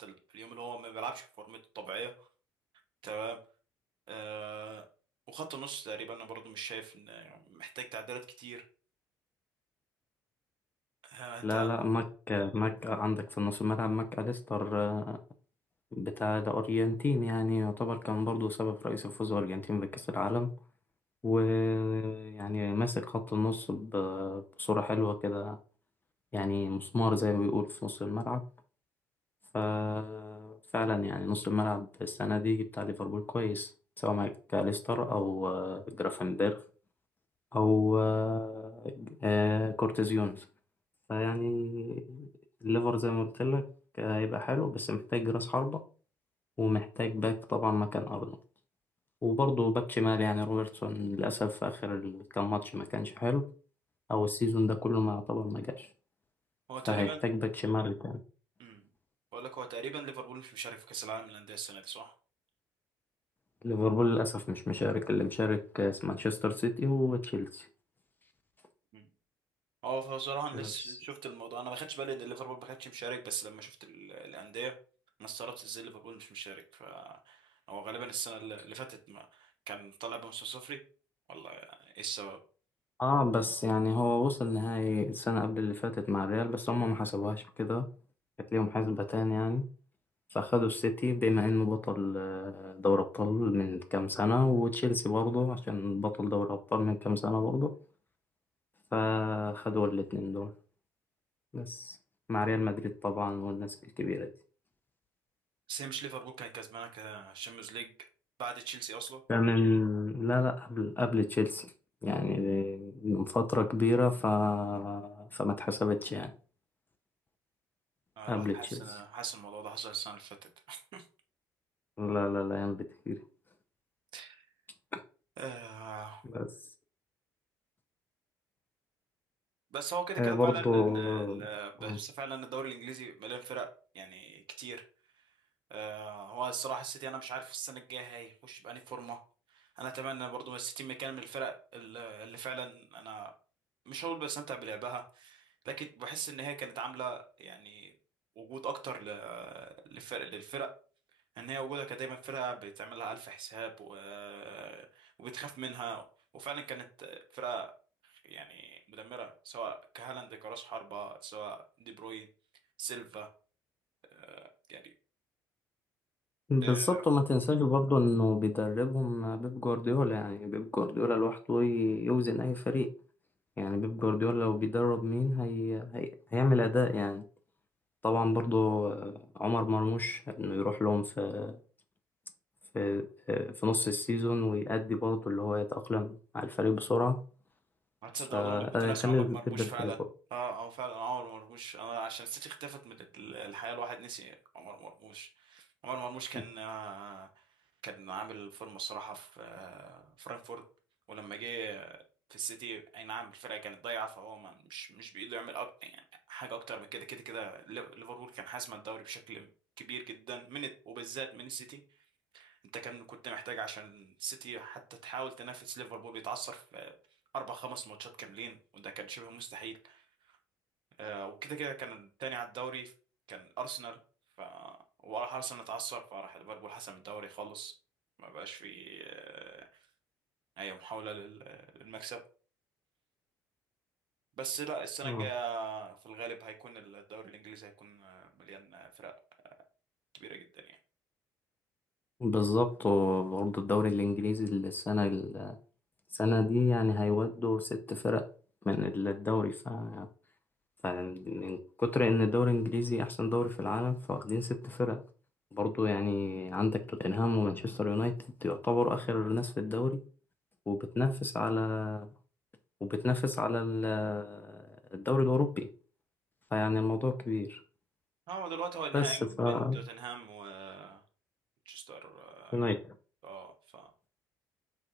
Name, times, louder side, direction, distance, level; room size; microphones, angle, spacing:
voice 1, 0.0-2.3 3.0-3.4 4.1-4.9 5.3-8.6 11.0-11.7 56.7-57.4 58.6-58.8 59.3-62.1 68.9-69.1 69.8-74.7 75.2-80.8 81.3-82.4 105.7-107.9 108.4-109.2 118.2-121.1 124.1-124.4 125.4-126.2 129.7-133.7 133.9-134.8 135.7-139.2 139.5-143.3 143.9-147.9 148.4-150.7 151.4-156.0 156.3-157.7 158.0-162.3 162.8-163.3 164.1-164.4 164.7-164.8 166.6-167.0 188.0-190.0 190.3-197.4 197.8-200.6 201.1-202.0 202.3-206.0 206.3-209.5 209.8-211.8 212.3-217.0 217.3-220.0 221.0-222.9 223.3-224.0 224.4-224.8 225.0-227.7 228.2-229.6 230.6-232.2 234.4-239.1 240.2-240.6 268.3-271.0 271.7-272.7 273.2-273.9, right 6 dB, 45° right, 0.5 m, -41 dB
voice 2, 11.4-15.2 15.9-20.5 21.2-25.6 26.3-28.4 29.5-33.7 34.0-36.6 37.5-40.5 41.1-42.3 42.6-43.6 44.0-45.8 46.6-48.4 49.2-53.4 54.1-55.9 56.9-58.2 63.6-67.7 70.5-71.0 83.0-87.9 88.5-89.6 90.3-97.7 98.9-100.5 101.5-102.0 102.3-104.3 109.3-111.7 112.0-116.3 118.3-119.0 122.0-123.2 124.9-125.0 126.3-126.5 130.2-131.5 131.8-132.0 166.5-172.9 173.6-177.2 178.0-181.6 182.7-187.2 188.3-189.9 235.0-235.3 242.2-245.6 246.1-248.2 248.6-250.1 250.8-255.0 255.5-258.1 258.4-260.0 260.7-262.1 262.8-265.7 266.5-267.6 268.9-269.8 272.5-272.8, left 3 dB, 20° left, 0.3 m, -30 dB
3.2 x 2.3 x 2.6 m
figure-of-eight pair, 50°, 11 cm